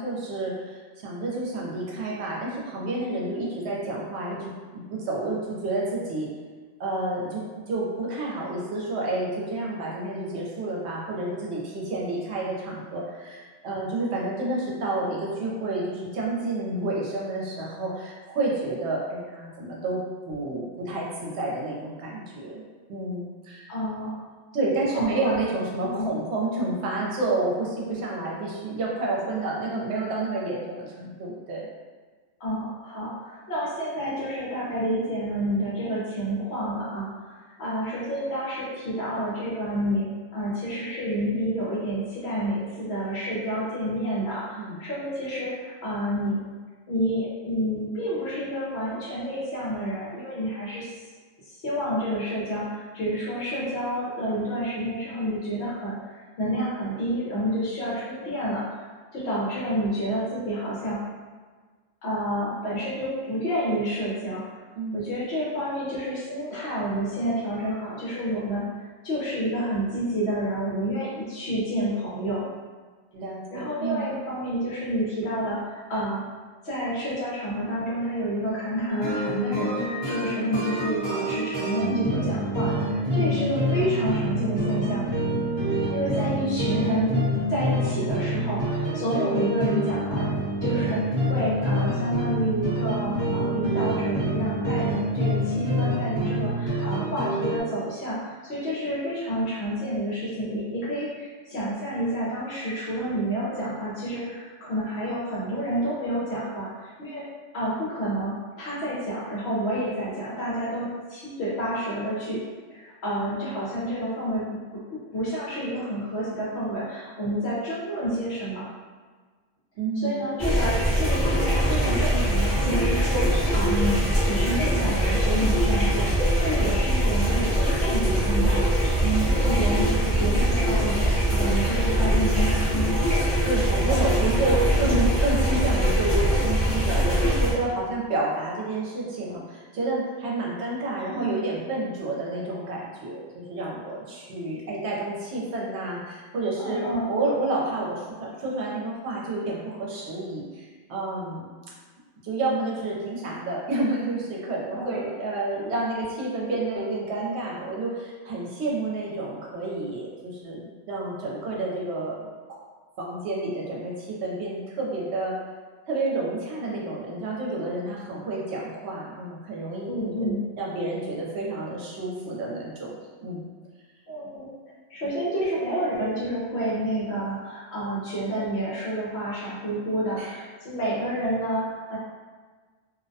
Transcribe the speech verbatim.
就是想着就想离开吧，但是旁边的人就一直在讲话，一直不走，我就觉得自己，呃，就就不太好意思说，哎，就这样吧，今天就结束了吧，或者是自己提前离开一个场合。呃，就是反正真的是到了一个聚会，就是将近尾声的时候，会觉得，哎呀，怎么都不不太自在的那种感觉。嗯。哦，对，但是没有那种什么恐慌症发作，我呼吸不上来，必须要快要昏倒，那个没有到那么严重的程度，对。哦，好，那我现在就是大概理解了你的这个情况了啊。啊，首先当时提到了这个你，呃，其实是隐隐有一点期待每次的社交见面的，嗯。说明其实，啊，你你嗯，并不是一个完全内向的人，因为你还是希希望这个社交，只是说社交了一段时间之后，你觉得很能量很低，然后你就需要充电了，就导致了你觉得自己好像呃，本身就不愿意社交。我嗯。觉得这方面就是心态，我们现在调整好，就是我们就是一个很积极的人，我们愿意去见朋友。了解，然后另外一个嗯。方面就是你提到的，呃，在社交场合当中，他有一个侃侃而谈的人，这个时候你就会保持沉默，你就不讲话，这也是个非常常见的现象。因为在一群人在一起的时候，总有一个人讲话，就是会，呃，相当于一个，呃，领导者一样，带领这个气氛，带领这个，呃，话题的走向，所以这是非常常见的一个事情。你你可以想象一下，当时除了你没有讲话，其实可能还有很多人都没有讲话，因为，呃，不可能他在讲，然后我也在讲，大家都七嘴八舌地去呃，就好像这个氛围不不不不像是一个很和谐的氛围，我们在争论些什么。所以呢，嗯。这个这个是非常正常的，并不是说，啊，你你是内向的人，所以你这样做，这个也是一种就是尊重你的心态。嗯，这个人也是需要，呃，就是在一起更熟络，一个更更倾向于这个倾听的，我就是觉得好像表达这件事情哦，觉得还蛮尴尬，然后有点笨拙的那种感觉，就是让我去，哎，带动气氛呐，或者是嗯嗯。我我老怕我说出来说出来那个话就有点不合时宜。嗯，就要么就是挺傻的，要么就是可能会，呃，让那个气氛变得有点尴尬，我就很羡慕那种可以就是让整个的这个空房间里的整个气氛变得特别地特别融洽的那种人。你知道就有的人他很会讲话，嗯，很容易就是嗯嗯。让别人觉得非常地舒服的那种，嗯。嗯嗯，首先就是没有人就是会那个，呃，觉得你说的话傻乎乎的，就每个人呢，呃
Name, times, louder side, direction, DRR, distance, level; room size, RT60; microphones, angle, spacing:
voice 1, 0.0-4.4 4.9-6.3 6.8-22.6 22.9-23.7 24.5-31.7 44.6-44.8 64.8-65.0 73.1-74.1 81.9-82.1 83.1-83.3 113.3-113.5 119.8-120.3 121.8-122.0 129.0-129.6 133.4-150.6 150.9-151.5 152.2-162.6 163.0-165.4 165.9-170.3 170.6-172.9 173.2-173.5 180.2-180.3, right 2 dB, 70° right, -3 dB, 0.9 m, -29 dB
voice 2, 23.7-24.1 24.9-25.3 26.0-26.1 32.4-37.3 37.6-40.1 40.3-45.5 45.8-46.4 46.9-50.9 51.5-58.6 59.1-61.0 62.0-64.4 64.9-68.6 69.0-72.4 73.5-76.2 76.6-85.0 85.9-87.2 87.5-90.3 90.6-107.2 107.5-112.4 112.7-114.4 114.9-118.7 120.0-128.6 129.2-132.9 134.2-134.4 134.8-135.0 141.1-141.3 146.6-147.1 154.7-155.1 156.4-156.5 166.6-166.8 169.8-170.4 174.1-174.5 174.9-182.0, equal, 65° left, -8 dB, 0.9 m, -29 dB
Guitar with pieno melody, 78.9-97.6, equal, 25° right, 0.8 m, -27 dB
Sounds inside manhole cover, 120.4-137.5, right 1 dB, 15° left, 0.7 m, -22 dB
2.4 x 2.1 x 2.6 m, 1.4 s
omnidirectional pair, 1.2 m